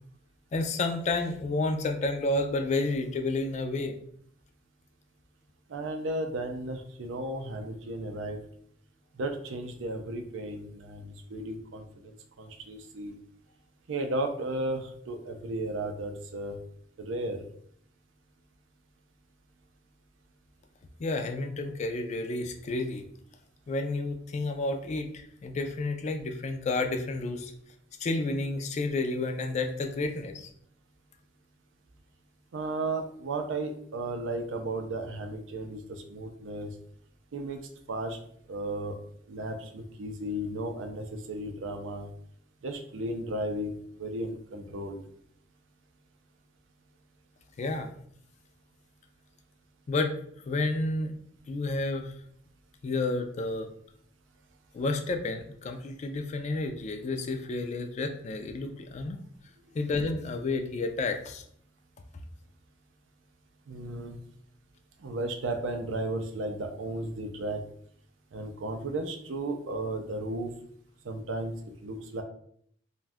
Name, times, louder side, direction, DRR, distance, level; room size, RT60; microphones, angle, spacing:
voice 1, 0.5-4.0 21.0-23.1 23.7-27.5 28.0-30.5 47.6-47.9 49.9-50.1 50.5-51.1 51.5-52.1 52.8-53.7 54.7-59.2 59.7-61.4, left 2 dB, 35° left, 5 dB, 0.3 m, -30 dB
voice 2, 5.7-8.4 9.1-13.2 13.9-16.6 17.0-17.5 32.5-36.7 37.3-37.6 37.9-38.2 38.5-39.0 39.3-42.1 42.6-45.0 63.7-64.2 65.0-67.6 68.3-70.5 71.0-71.5 71.8-72.2, right 2 dB, 80° right, 5 dB, 0.4 m, -34 dB
2.5 x 2.2 x 3.4 m, 0.65 s
head